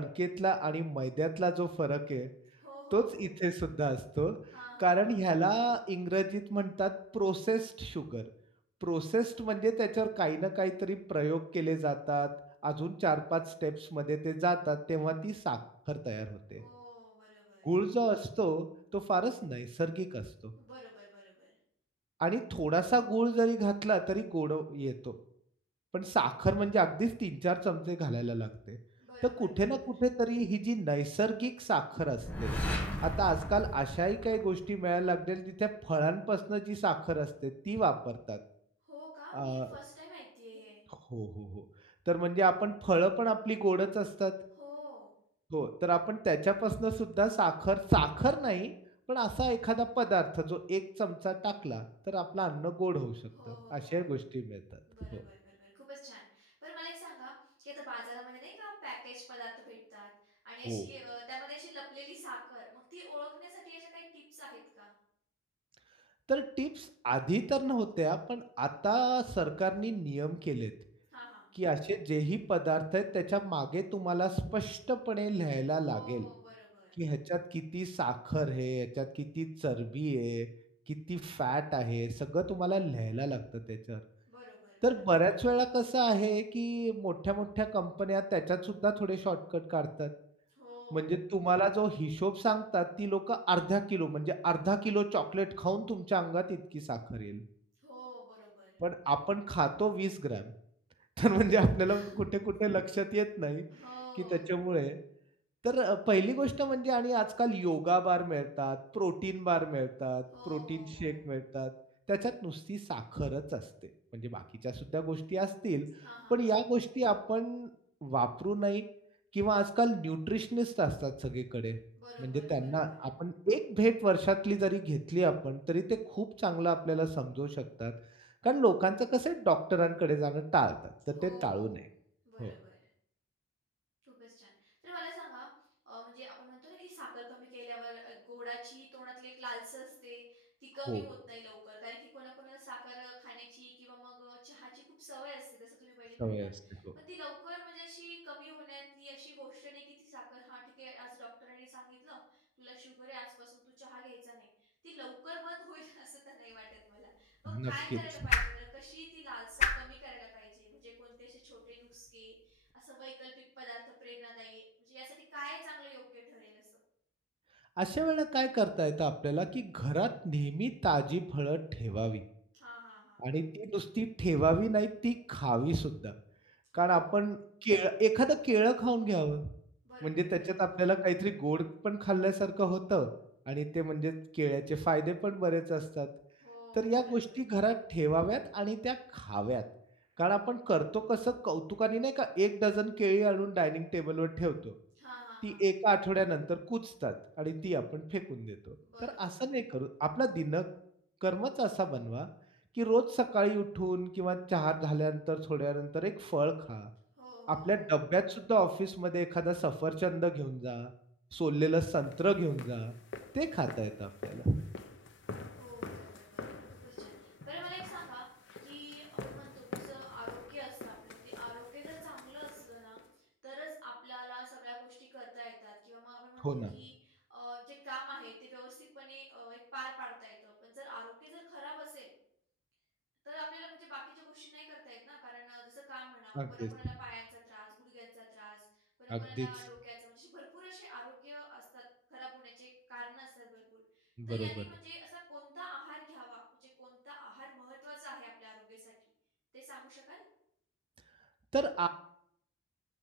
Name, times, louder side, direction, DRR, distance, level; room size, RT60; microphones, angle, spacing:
voice 1, 0.0-2.3 2.9-4.4 4.8-8.2 8.8-12.3 12.6-15.6 15.9-16.6 17.6-18.7 18.9-20.3 22.2-25.2 25.9-28.8 29.4-32.5 33.0-38.4 39.3-39.7 41.1-41.6 42.1-44.3 45.5-48.7 49.1-53.1 53.5-54.6 55.1-55.2 60.7-60.9 66.3-70.7 71.6-76.3 77.0-80.5 80.9-83.4 83.7-84.0 84.8-90.1 90.9-97.4 98.8-100.5 101.2-103.7 104.3-105.0 105.6-111.7 112.1-113.6 114.1-117.7 118.0-118.8 119.3-121.8 122.2-127.9 128.4-130.7 131.2-131.8 132.4-132.5 140.9-141.0 146.2-146.5 146.8-146.9 157.5-157.7 167.8-172.2 173.2-176.1 176.7-179.4 180.0-183.1 183.5-186.1 186.8-189.6 190.2-194.7 195.4-198.8 199.0-200.6 201.2-202.3 202.7-206.9 207.5-210.9 211.3-212.9 213.3-214.6 226.4-226.7 236.4-236.7 239.1-239.5 244.2-244.5 251.5-251.9, right 3 dB, 25° right, 11 dB, 0.4 m, -31 dB
voice 2, 2.6-3.3 4.5-5.2 16.5-17.7 20.6-21.5 29.0-29.9 38.8-40.8 44.6-45.1 53.3-54.1 54.9-64.9 71.1-71.5 75.8-77.0 84.3-85.0 90.6-91.1 97.8-98.8 101.9-102.2 103.7-104.4 110.3-111.3 116.0-116.5 122.0-123.0 131.2-131.8 132.2-132.8 134.1-166.7 172.5-173.4 176.7-177.2 179.8-180.7 186.4-187.4 194.9-195.6 198.8-199.4 207.2-207.9 215.6-218.3 218.6-232.1 233.2-241.8 242.1-248.9 249.5-250.2, right 1 dB, 65° right, -6 dB, 2.9 m, -48 dB
sound 1, 32.1-35.0, equal, 10° left, 1.4 m, -36 dB
sound 2, 156.5-162.7, left 5 dB, 35° left, 0.7 m, -39 dB
sound 3, 212.0-223.1, left 3 dB, 65° left, 0.8 m, -47 dB
6.9 x 6.0 x 7.5 m, 0.68 s
head